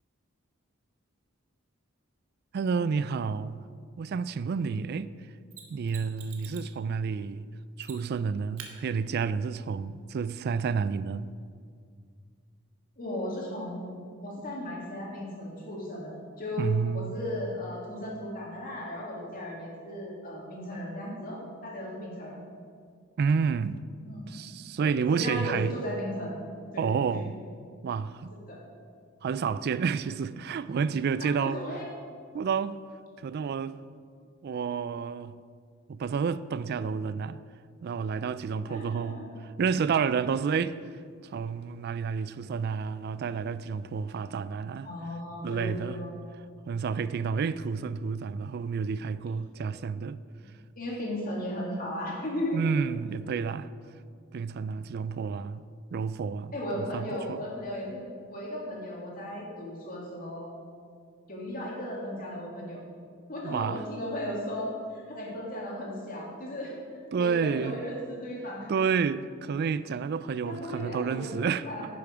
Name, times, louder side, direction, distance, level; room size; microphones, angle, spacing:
voice 1, 2.5-3.6 4.0-5.1 5.7-7.5 7.8-11.3 16.6-17.1 23.2-23.8 24.3-25.8 26.8-27.3 27.8-28.3 29.2-31.6 32.3-32.8 33.2-33.8 34.4-35.3 35.9-37.4 37.8-40.8 41.3-44.9 45.4-46.0 46.7-50.2 52.5-53.7 54.3-55.6 55.9-56.5 56.9-57.4 63.4-63.8 67.1-67.8 68.7-71.7, right 6 dB, 50° right, 0.3 m, -30 dB
Mechanisms, 5.5-6.8 7.8-8.2 8.6-8.7 11.5-11.6, right 7 dB, 85° right, 1.3 m, -46 dB
voice 2, 13.0-13.9 14.2-16.7 16.9-22.4 24.0-26.4 26.7-27.2 28.5-28.6 31.2-31.9 38.7-39.3 44.8-46.2 49.5-49.6 50.8-52.6 56.5-58.0 58.3-60.5 61.3-62.8 63.3-68.7 70.4-71.9, left 1 dB, 40° left, 2.3 m, -36 dB
10.5 x 6.9 x 5.0 m
head